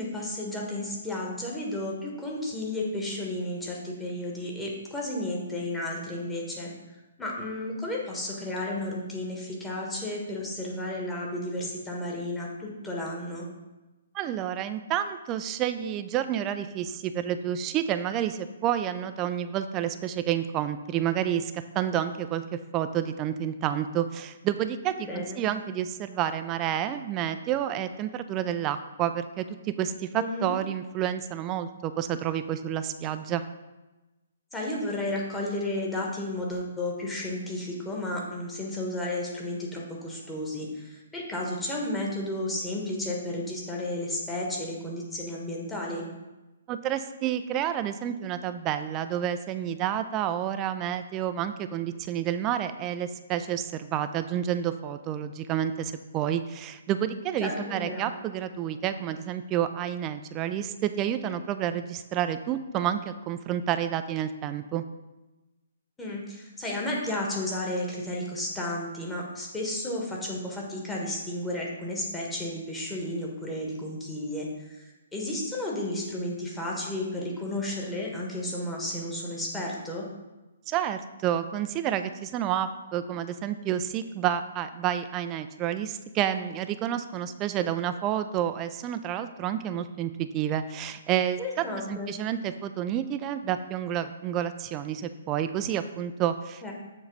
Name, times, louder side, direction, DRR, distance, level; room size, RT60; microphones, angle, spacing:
voice 1, 0.0-6.7 7.2-13.5 25.0-25.4 30.2-30.5 34.5-46.1 57.4-58.1 66.0-80.1 91.4-92.1 96.6-96.7, left 1 dB, 10° left, -3 dB, 1.2 m, -33 dB
voice 2, 14.1-33.4 46.7-64.8 80.7-96.7, right 10 dB, 25° right, 10 dB, 0.3 m, -29 dB
7.2 x 3.1 x 5.3 m, 1.1 s
figure-of-eight pair, 130°, 0 cm